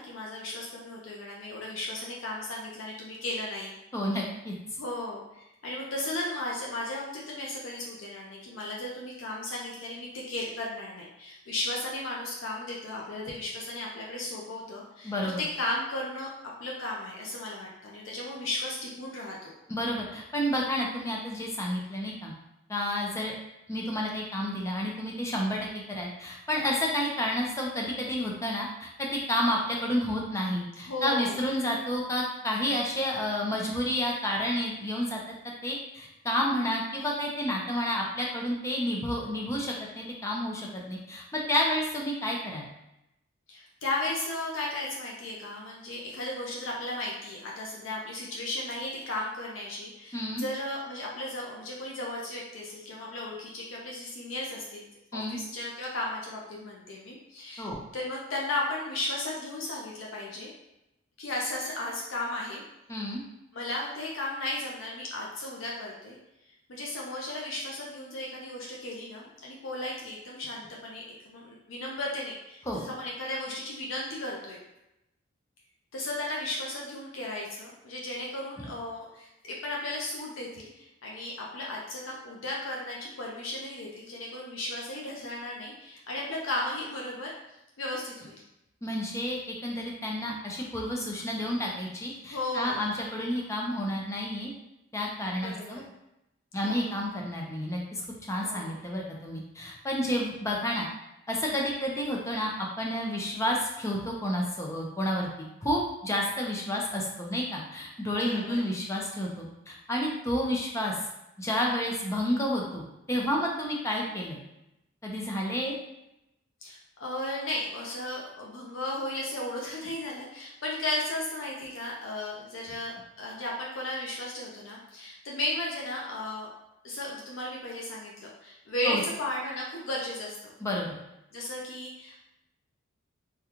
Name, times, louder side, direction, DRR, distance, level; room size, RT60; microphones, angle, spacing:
voice 1, 0.0-3.7 4.8-19.5 30.8-31.4 43.5-54.9 55.1-60.5 61.2-62.6 63.5-66.2 66.7-74.6 75.9-87.3 87.8-88.4 92.3-92.9 95.4-95.9 96.6-97.1 98.4-98.8 108.1-108.7 116.6-126.5 126.8-130.5 131.3-132.2, left 1 dB, 70° left, -3 dB, 0.6 m, -35 dB
voice 2, 3.9-4.6 15.0-15.4 19.7-22.3 22.7-23.3 23.7-28.9 29.3-35.2 35.6-42.6 50.1-50.4 55.1-55.4 57.6-57.8 62.9-63.2 72.7-72.8 78.6-78.7 88.8-94.5 94.9-95.8 96.5-100.9 101.3-105.3 105.6-111.0 111.4-112.8 113.1-114.4 115.0-115.7 128.8-129.0 130.6-131.0, left 1 dB, 15° left, -1 dB, 0.5 m, -30 dB
3.6 x 2.2 x 2.9 m, 0.88 s
head